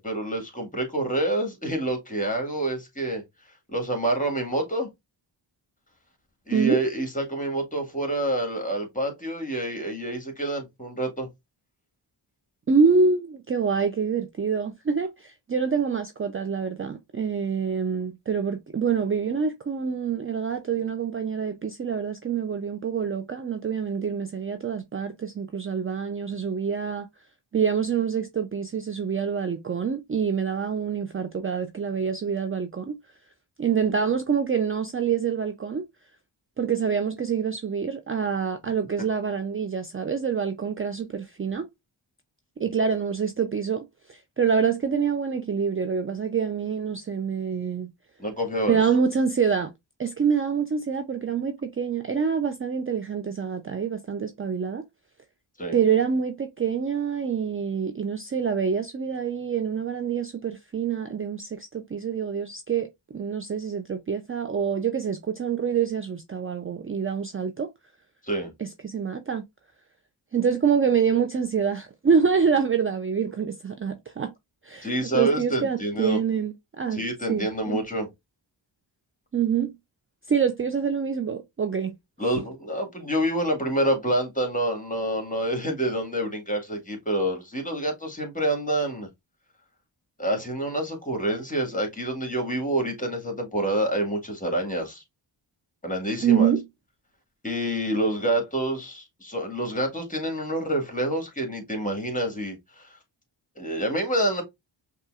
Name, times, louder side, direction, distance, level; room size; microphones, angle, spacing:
voice 1, 0.0-3.2 3.7-4.9 6.5-11.3 48.2-48.8 55.6-55.8 68.2-68.5 74.8-76.2 76.9-78.1 82.2-89.1 90.2-95.0 95.8-96.5 97.4-102.9 103.6-104.4, right 1 dB, 15° left, 1.6 m, -27 dB
voice 2, 12.7-27.1 27.5-33.0 33.6-35.8 36.6-41.7 42.6-47.9 48.7-49.7 50.0-54.8 55.7-67.7 68.6-69.4 70.3-74.3 74.6-77.0 77.3-77.8 79.3-79.8 80.3-81.9 96.2-96.6, right 6 dB, 30° right, 0.5 m, -26 dB
5.3 x 2.4 x 2.4 m
cardioid pair, 55°, 46 cm